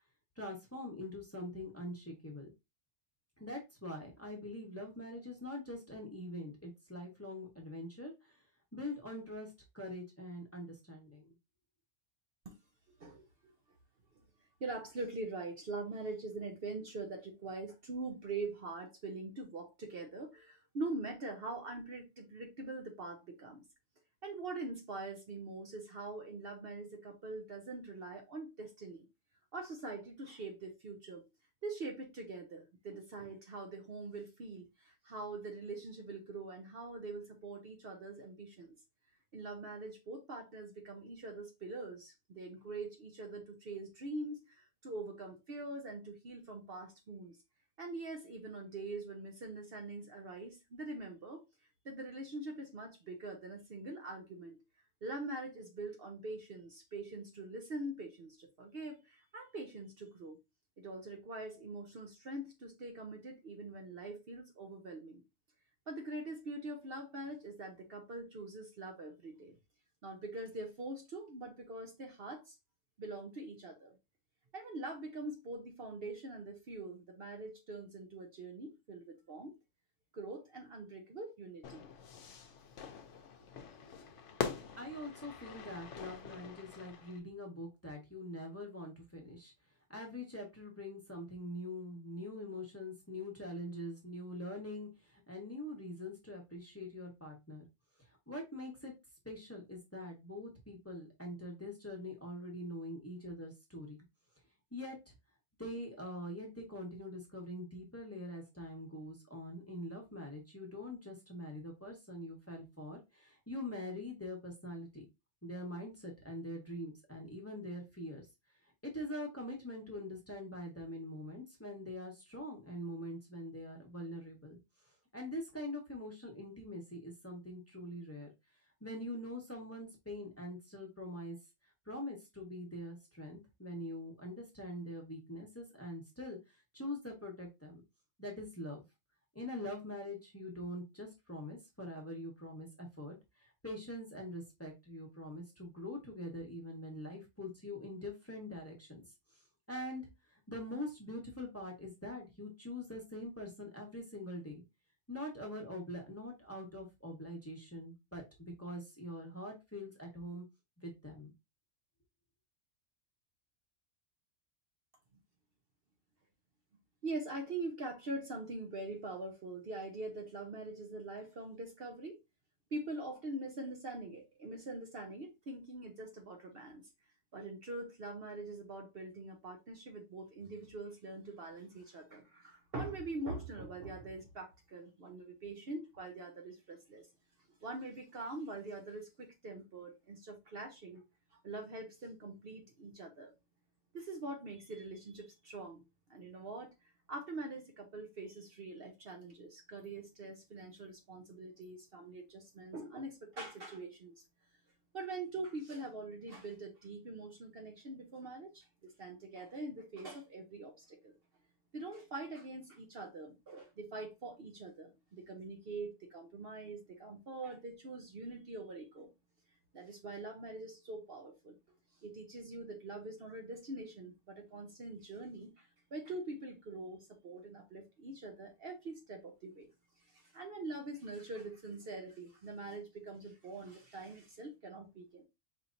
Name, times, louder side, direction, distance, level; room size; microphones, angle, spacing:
voice 1, 0.4-2.5 3.4-8.4 8.7-11.3 83.7-84.3 84.8-89.5 89.9-97.6 98.1-98.9 99.2-104.0 104.7-105.1 105.6-115.0 115.4-118.3 118.8-124.6 124.8-128.3 128.8-131.4 131.9-137.8 138.2-138.8 139.3-149.0 149.7-154.6 155.1-160.4 160.8-161.3, left 1 dB, 10° left, 1.0 m, -44 dB
voice 2, 14.6-23.6 24.2-29.1 29.5-31.2 31.6-38.8 39.3-47.4 47.8-51.4 51.8-54.6 55.0-60.4 60.8-65.2 65.9-69.6 70.0-72.6 73.0-74.0 74.5-79.6 80.1-81.9 167.0-172.2 172.7-176.8 177.3-187.1 187.6-191.0 191.4-193.3 193.9-195.8 196.1-196.7 197.1-204.1 204.9-211.1 211.7-219.1 219.7-221.6 222.0-229.7 230.0-235.3, right 2 dB, 55° right, 0.9 m, -44 dB
Fire / Fireworks, 81.6-87.2, left 7 dB, 70° left, 1.0 m, -44 dB
4.9 x 3.0 x 2.5 m
omnidirectional pair, 1.3 m